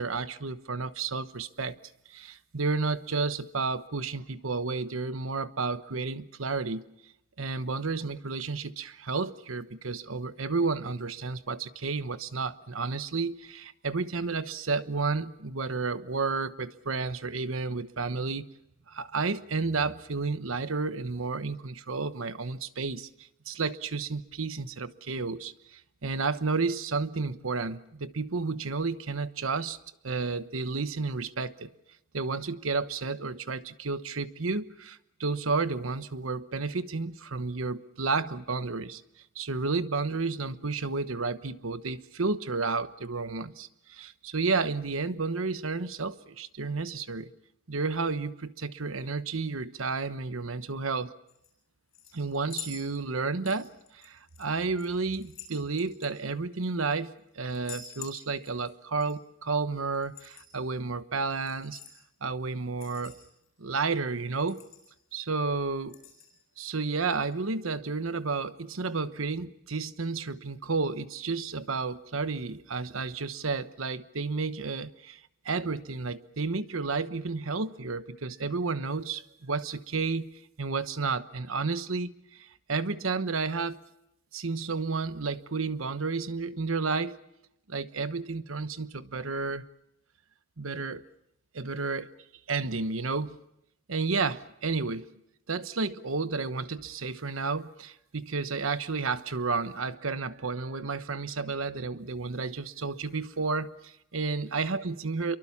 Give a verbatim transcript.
are actually a form of self-respect. They're not just about pushing people away, they're more about creating clarity. And boundaries make relationships healthier because over everyone understands what's okay and what's not. And honestly, every time that I've set one, whether at work, with friends, or even with family, I- I've end up feeling lighter and more in control of my own space. It's like choosing peace instead of chaos. And I've noticed something important. The people who generally can adjust, uh, they listen and respect it. The ones who get upset or try to guilt trip you, those are the ones who were benefiting from your lack of boundaries. So really, boundaries don't push away the right people; they filter out the wrong ones. So yeah, in the end, boundaries aren't selfish; they're necessary. They're how you protect your energy, your time, and your mental health. And once you learn that, I really believe that everything in life uh, feels like a lot cal- calmer, a way more balanced, a way more lighter, you know? So, so yeah, I believe that they're not about, it's not about creating distance or being cold. It's just about clarity, as I just said. Like they make uh, everything, like they make your life even healthier because everyone knows what's okay and what's not. And honestly, every time that I have seen someone like putting boundaries in their, in their life, like everything turns into a better better a better ending, you know. And yeah, anyway, that's like all that I wanted to say for now because I actually have to run. I've got an appointment with my friend Isabella, that I, the one that I just told you before, and I haven't seen her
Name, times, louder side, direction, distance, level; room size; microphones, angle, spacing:
voice 1, 0.0-1.8 2.1-6.8 7.4-18.5 18.9-23.1 23.5-29.8 30.0-31.7 32.1-39.0 39.4-47.3 47.7-51.1 52.1-61.8 62.2-63.2 63.6-64.6 65.1-66.0 66.6-80.3 80.6-83.8 84.3-87.2 87.7-89.6 90.6-91.0 91.5-92.1 92.5-93.4 93.9-95.1 95.5-105.4, right 4 dB, 85° right, 1.1 m, -31 dB
sound 1, 51.3-51.5 51.9-53.2 53.5-54.5 54.7-56.8 57.5-58.7 59.0-59.1 59.9-60.5 61.5-62.0 62.8-63.5 63.9-64.0 64.2-64.3 64.5-65.1 65.9-66.6 67.3-67.4, left 8 dB, 80° left, 7.4 m, -46 dB
27.5 x 23.5 x 7.2 m
head